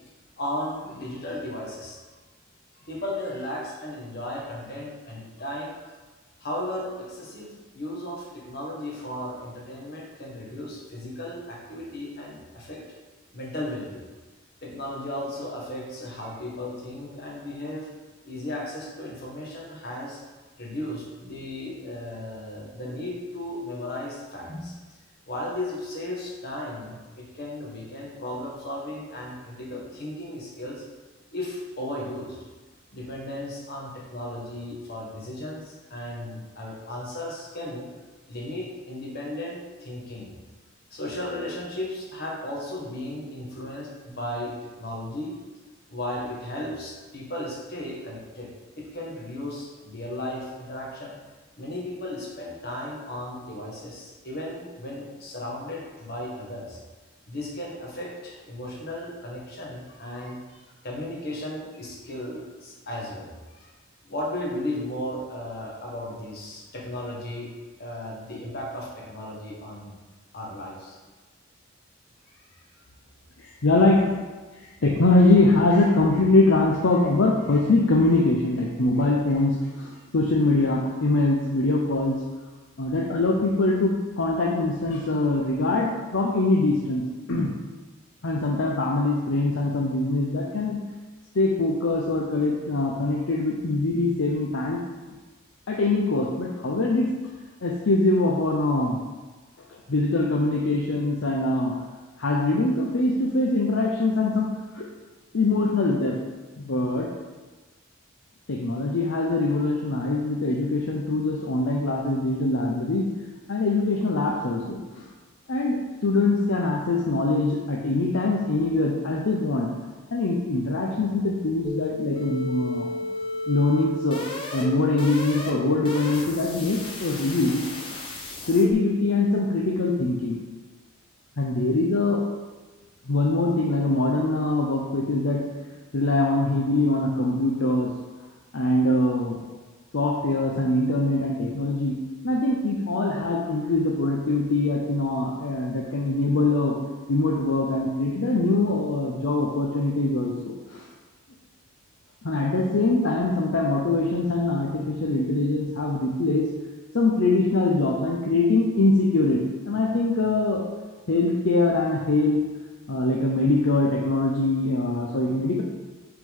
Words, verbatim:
on digital devices. People can relax and enjoy content anytime. However, excessive use of technology for entertainment can reduce physical activity and affect mental well-being. Technology also affects how people think and behave. Easy access to information has reduced the, uh, the need to memorize facts. While this saves time, it can weaken problem solving and critical thinking skills if overused. Dependence on technology for decisions and uh, answers can limit independent thinking. Social relationships have also been influenced by technology. While it helps people stay connected, it can reduce real life interaction. Many people spend time on devices even when surrounded by others. This can affect emotional connection and communication skills as well. What do you believe more uh, about this technology, uh, the impact of technology on our lives? Yeah, like technology has completely transformed our personal communication, like mobile phones, social media, emails, video calls, uh, that allow people to contact instance uh, regard from any distance. And sometimes families, friends, and some business that can stay focused or connect, uh, connected with easily saving time at any cost. But however, this exclusive of our uh, digital communications and uh, has reduced the face-to-face interactions and some emotional depth. But technology has revolutionized with education through just online classes, digital libraries, and educational apps also. And students can access knowledge at any time, anywhere as they want. And in- interactions with the tools that like um, uh, learnings uh, uh, more engaging for more dependency that makes uh, review, creativity and some critical thinking. And there is a one more thing like a modern uh, workplaces that rely on heavily on a computers and uh, softwares and internet and technology. And I think it all has increased the productivity and you know uh, that can enable uh, remote work and create a new uh, job opportunities also. And at the same time, sometimes automations and artificial intelligence have replaced some traditional jobs and creating insecurity. And I think uh, healthcare and health, uh, like a medical technology, uh, sorry, medical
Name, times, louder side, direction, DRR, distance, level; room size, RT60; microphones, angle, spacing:
voice 1, 0.4-2.0 2.7-5.9 6.4-12.8 13.3-14.0 14.6-17.9 18.2-20.2 20.6-24.8 25.3-30.8 31.3-32.5 32.9-37.9 38.3-40.3 40.9-45.3 45.9-48.5 48.8-51.2 51.6-56.8 57.3-63.7 64.0-67.5 67.8-70.0 70.3-71.0 72.3-72.4, left 1 dB, 50° left, -2 dB, 1.6 m, -35 dB
voice 2, 73.4-74.1 74.8-82.2 82.8-87.5 88.2-90.8 91.3-94.8 95.7-97.1 97.6-99.0 99.7-101.7 102.2-104.5 104.7-104.9 105.3-106.2 106.6-107.1 108.5-113.1 113.5-115.1 115.5-119.7 120.1-122.9 123.5-124.2 124.5-128.0 128.5-130.4 131.4-132.2 133.1-135.4 135.9-137.9 138.5-139.4 139.9-142.0 142.2-146.8 147.1-150.8 152.2-156.5 156.9-160.6 161.1-162.4 162.9-165.6, left 2 dB, 70° left, -2 dB, 0.7 m, -23 dB
sound 1, 121.6-128.7, left 2 dB, 25° left, 0.9 m, -33 dB
5.7 x 3.8 x 5.4 m, 1.3 s
head